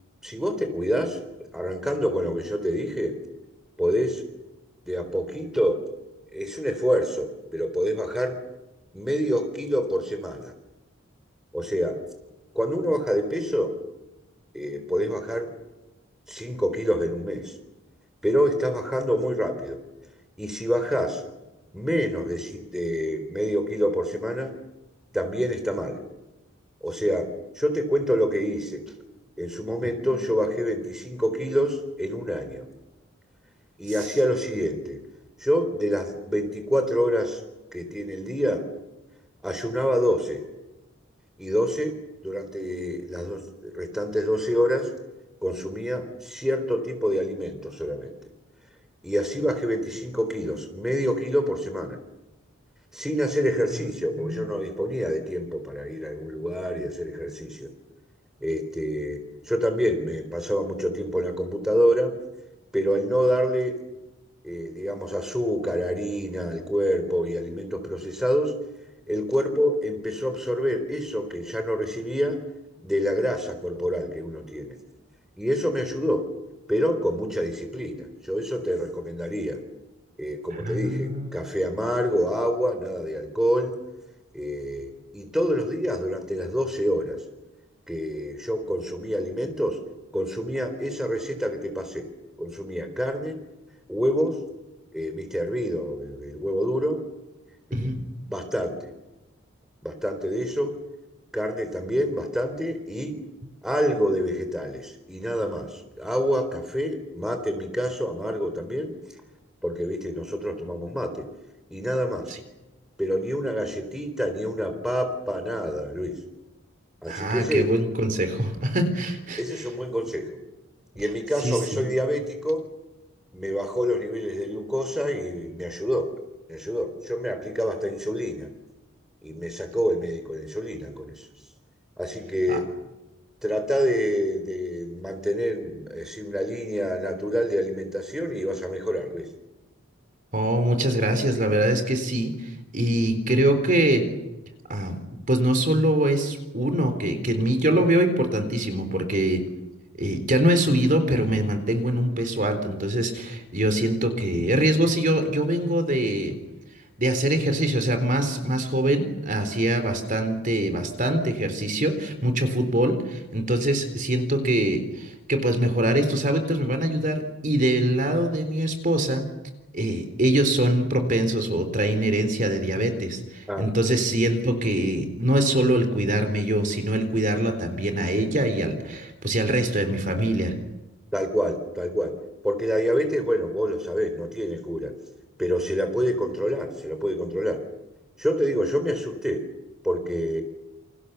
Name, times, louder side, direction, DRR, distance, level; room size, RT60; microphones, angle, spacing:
voice 1, 0.2-1.2 1.5-3.2 3.8-4.2 4.9-5.8 6.3-8.4 8.9-10.5 11.5-12.0 12.6-13.7 14.5-15.5 16.3-17.5 18.2-19.8 20.4-21.2 21.7-24.5 25.1-26.0 26.8-28.8 29.4-32.7 33.8-35.0 35.4-37.4 37.7-38.6 39.4-40.4 41.4-42.0 42.2-44.9 45.4-48.1 49.0-52.0 52.9-57.7 58.4-59.2 59.5-62.2 62.7-63.8 64.4-68.5 69.1-72.4 72.8-74.8 75.4-76.3 76.7-79.6 80.2-83.8 84.3-87.2 87.9-89.8 90.1-92.1 92.4-93.4 93.9-94.4 94.9-97.0 97.7-97.9 98.2-98.9 99.8-100.8 101.3-103.2 103.6-108.9 109.6-111.3 111.7-112.3 113.0-116.2 117.0-117.7 119.4-120.3 121.0-122.6 123.3-126.1 126.5-128.5 129.2-131.3 132.0-132.7 133.4-139.3 173.5-173.7 181.1-182.1 182.4-184.9 185.4-187.6 188.2-189.4 189.8-190.4, equal, ahead, 6 dB, 3.8 m, -27 dB
voice 2, 80.6-81.3 97.7-98.0 117.1-119.6 121.4-121.9 132.5-132.6 140.3-144.0 144.7-145.0 145.3-149.4 150.0-156.3 157.0-169.2 169.7-180.5, right 1 dB, 40° right, 7 dB, 3.8 m, -23 dB
29.5 x 28.0 x 6.9 m, 1.0 s
head